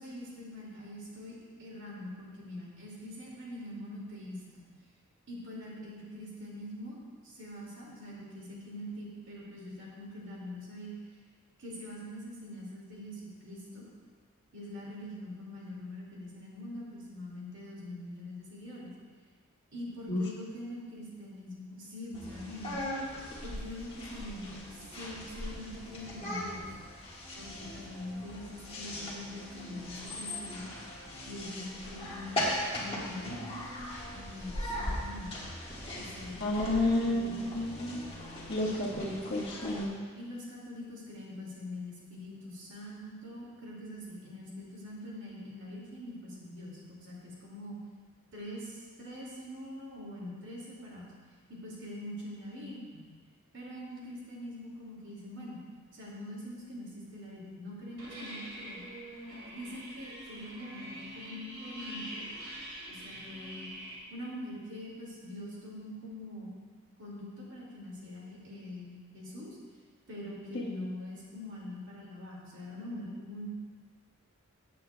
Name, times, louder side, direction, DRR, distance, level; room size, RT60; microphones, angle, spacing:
voice 1, 0.0-4.6 5.3-7.0 7.2-10.9 11.6-13.9 14.5-18.9 19.7-22.8 23.4-26.8 27.4-30.7 31.2-32.3 32.8-35.4 35.9-37.6 40.1-47.8 48.3-51.1 51.5-53.0 53.5-55.6 55.9-58.8 59.5-62.3 62.9-63.6 64.1-66.6 67.0-69.6 70.1-73.5, left 1 dB, 55° right, -4 dB, 2.2 m, -43 dB
sound 1, 22.1-39.9, left 1 dB, 25° left, 1.5 m, -39 dB
voice 2, 36.4-38.1 38.5-40.0 70.5-70.9, left 1 dB, 50° left, -2 dB, 1.4 m, -31 dB
sound 2, 58.0-64.0, equal, 75° right, 2.6 m, -44 dB
14.5 x 7.6 x 2.2 m, 1.5 s
head